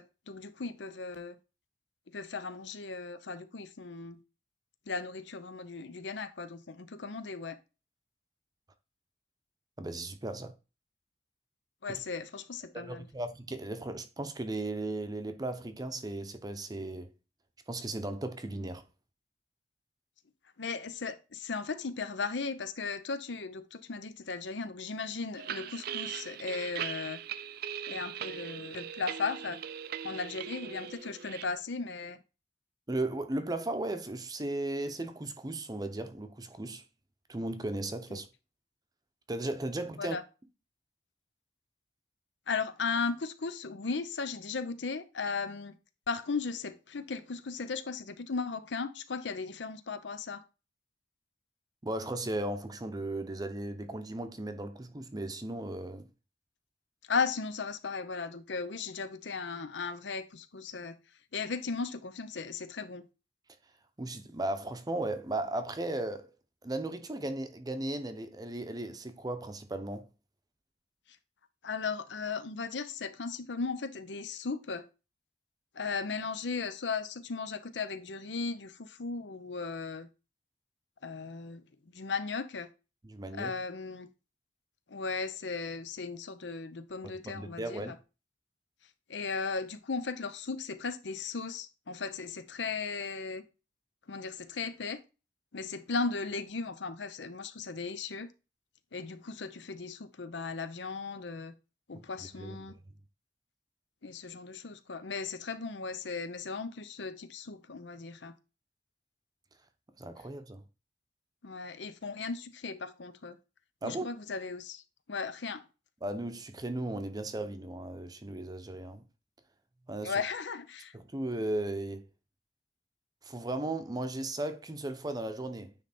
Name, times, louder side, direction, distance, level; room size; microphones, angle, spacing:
voice 1, 0.0-1.4 2.1-4.2 4.9-7.6 11.8-13.1 20.6-27.2 27.9-29.6 30.0-32.2 38.1-38.2 40.0-40.2 42.5-45.7 46.1-50.4 57.1-61.0 61.3-63.1 71.6-74.9 75.8-80.1 81.0-81.6 81.9-82.7 83.3-84.1 84.9-87.9 89.1-93.4 94.1-95.0 95.5-98.3 98.9-101.5 101.9-102.7 104.0-108.3 111.4-113.4 113.8-114.8 115.1-115.6 120.0-120.9, left 4 dB, 80° left, 0.7 m, -36 dB
voice 2, 9.8-10.5 11.9-12.0 12.7-17.1 17.7-18.8 32.9-36.8 37.3-38.3 39.3-40.2 51.8-56.1 64.0-66.3 66.6-70.1 83.0-83.5 87.2-88.0 101.9-102.0 102.4-102.7 110.0-110.6 113.8-114.1 116.0-119.0 119.9-120.2 120.9-122.1 123.2-125.7, right 2 dB, 20° right, 0.7 m, -36 dB
sound 1, 25.4-31.5, right 9 dB, 55° right, 0.4 m, -40 dB
9.6 x 3.3 x 4.2 m
head